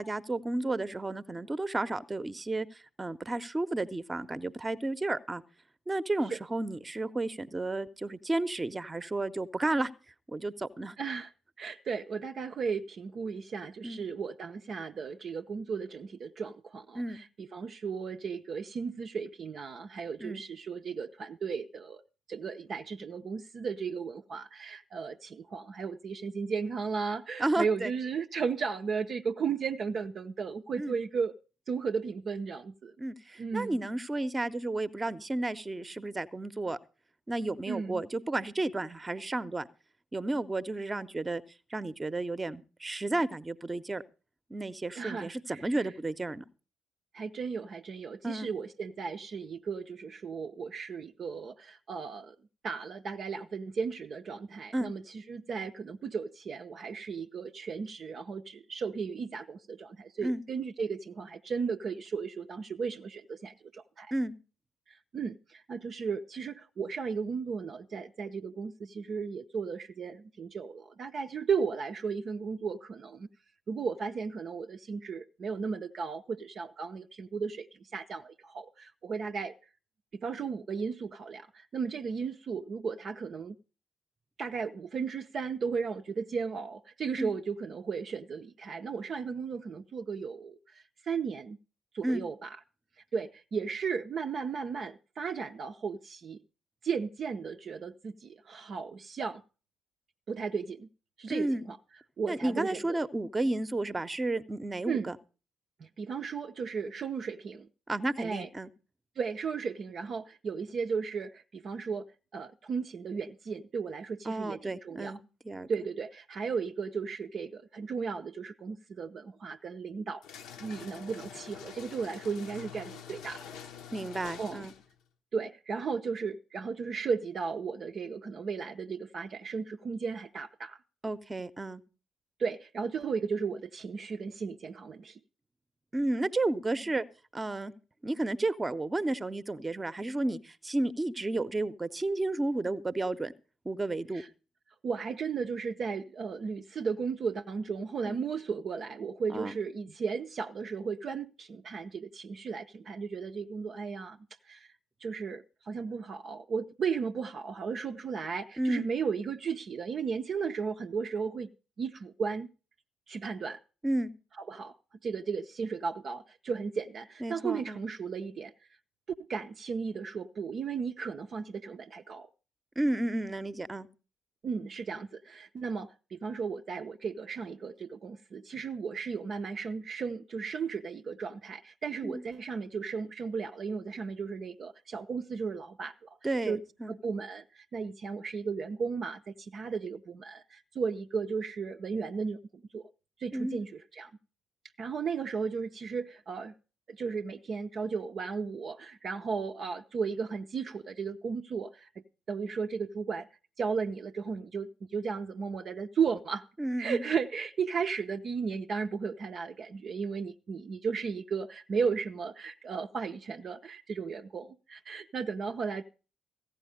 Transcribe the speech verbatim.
大家做工作的时候呢，可能多多少少都有一些嗯、呃不太舒服的地方，感觉不太对劲儿啊。那这种时是。候你是会选择就是坚持一下，还是说就不干了，我就走呢？对，我大概会评估一下，就嗯是我当下的这个工作的整体的状况哦。嗯比方说这个薪资水平啊，还有就嗯是说这个团队的整个乃至整个公司的这个文化，呃，情况，还有我自己身心健康啦，还啊，有就对，是成长的这个空间等等等等，会做嗯。一个综合的评分这样子。嗯，那你嗯，能说一下，就是我也不知道你现在是是不是在工作，那有没有过，嗯。就不管是这段还是上段，有没有过就是让觉得让你觉得有点实在感觉不对劲儿，那些瞬间是怎么觉得不对劲儿呢？还真有，还真有。即使嗯我现在是一个就是说我是一个，呃，打了大概两份兼职的状态，那嗯么其实在可能不久前，我还是一个全职，然后只受聘于一家公司的状态。所以嗯根据这个情况，还真的可以说一说当时为什么选择现在这个状态。嗯嗯，那就是其实我上一个工作呢，在在这个公司其实也做的时间挺久了。大概其实对我来说，一份工作可能如果我发现可能我的兴致没有那么的高，或者像我刚刚那个评估的水平下降了以后，我会大概比方说五个因素考量。那么这个因素如果它可能大概五分之三都会让我觉得煎熬，这个时候嗯我就可能会选择离开。那我上一份工作可能做个有三年左嗯右吧。对，也是慢慢慢慢发展到后期，渐渐的觉得自己好像不太对劲，是这个情嗯，况，我才那你刚才会选择说的五个因素是吧？是哪五嗯。个？比方说就是收入水平，啊，那肯定，哎，嗯对，收入水平，然后有一些就是比方说，呃，通勤的远近，对我来说其实哦，也挺对，嗯，重要。第二个，对对对，还有一个就是这个很重要的就是公司的文化跟领导力能不能契合，这个对我来说应该是占比最大的。明白，哦。嗯对，然后就是然后就是涉及到我的这个可能未来的这个发展升值空间还大不大。，OK，嗯。对，然后最后一个就是我的情绪跟心理健康问题。嗯，那这五个是，呃，你可能这会儿我问的时候你总结出来，还是说你心里一直有这五个清清楚楚的五个标准、五个维度？我还真的就是在，呃，屡次的工作当中，后来嗯，摸索过来，我会就哦，是以前小的时候会专评判这个情绪来评判，就觉得这个工作，哎呀，就是好像不好，我为什么不好，好像说不出来，就是嗯，没有一个具体的，因为年轻的时候很多时候会以主观去判断，嗯，好不好，这个这个薪水高不高，就很简单。没错，嗯，到后面成熟了一点，不敢轻易的说不，因为你可能放弃的成本太高。嗯嗯嗯，能理解，嗯，嗯，是这样子。那么比方说我在我这个上一个这个公司，其实我是有慢慢升升就是升职的一个状态，但是我嗯，在上面就升升不了了，因为我在上面就是那个小公司就是老板了，就是对，几个嗯，部门。那以前我是一个员工嘛，在其他的这个部门做一个就是文员的那种工作，最初进嗯，去是这样。然后那个时候就是其实呃，就是每天朝九晚五，然后呃做一个很基础的这个工作，呃等于说这个主管教了你了之后，你就你就这样子默默的在做嘛。嗯嗯嗯，对，一开始的第一年你当然不会有太大的感觉，因为你你你就是一个没有什么呃话语权的这种员工。那等到后来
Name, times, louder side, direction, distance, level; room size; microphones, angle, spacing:
voice 1, 0.0-5.4 5.9-9.9 10.3-10.9 13.8-14.0 16.9-17.2 20.2-20.4 27.4-27.9 30.8-31.0 33.0-36.8 37.3-39.7 40.1-41.4 41.7-44.0 44.5-46.4 48.2-48.5 54.7-54.9 60.2-60.4 64.1-64.3 87.2-87.3 92.0-92.2 101.3-101.6 102.3-105.2 107.9-108.7 114.3-115.7 123.9-124.7 131.0-131.8 135.9-137.1 137.3-137.7 138.0-143.3 143.6-144.2 148.1-148.2 149.3-149.6 158.6-158.9 163.8-164.1 167.2-167.8 172.8-173.9 182.0-182.2 186.2-186.9 193.3-193.6 206.6-207.0, right 2 dB, 20° right, 0.8 m, -32 dB
voice 2, 11.0-11.3 11.6-22.0 22.3-31.3 31.7-32.9 33.4-33.8 37.7-38.0 45.0-45.9 47.1-52.4 52.6-64.1 64.9-73.3 73.7-79.5 80.1-83.6 84.4-91.6 91.9-92.6 93.1-96.4 96.8-99.4 100.3-100.9 101.2-101.8 102.2-103.0 104.9-105.1 105.8-107.7 108.2-108.5 109.2-112.1 112.3-115.2 115.7-120.2 120.6-123.4 124.4-124.7 125.3-130.8 132.4-135.2 144.1-144.3 144.8-154.2 154.5-154.7 155.0-161.5 161.8-162.5 163.1-163.6 164.5-164.7 165.0-168.5 169.3-172.3 174.4-186.2 186.4-186.6 186.9-192.9 193.2-194.1 194.8-196.5 196.9-201.9 202.3-203.3 203.6-206.4 206.8-215.8, right 5 dB, 45° right, 0.5 m, -35 dB
sound 1, 120.2-125.0, left 8 dB, 65° left, 0.7 m, -46 dB
15.0 x 9.0 x 5.0 m
figure-of-eight pair, 45°, 0 cm